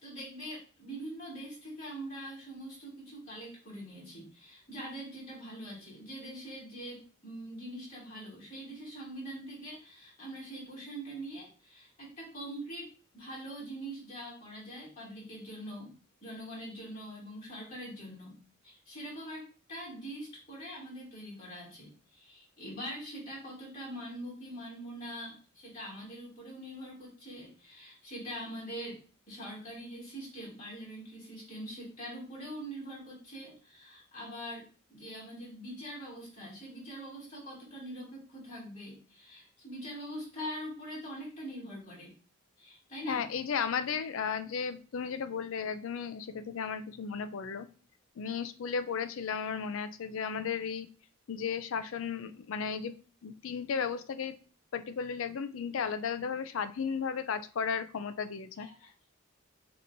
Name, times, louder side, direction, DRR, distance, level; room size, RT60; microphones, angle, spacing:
voice 1, 0.0-15.9 16.2-18.4 18.6-29.0 29.3-42.1 42.6-43.3 58.6-59.1, right 1 dB, 35° left, -6 dB, 2.6 m, -43 dB
voice 2, 43.1-47.7 48.2-50.9 51.3-52.9 53.2-54.4 54.7-58.7, left 6 dB, 65° left, 12 dB, 0.4 m, -34 dB
6.7 x 3.0 x 2.6 m, 0.38 s
head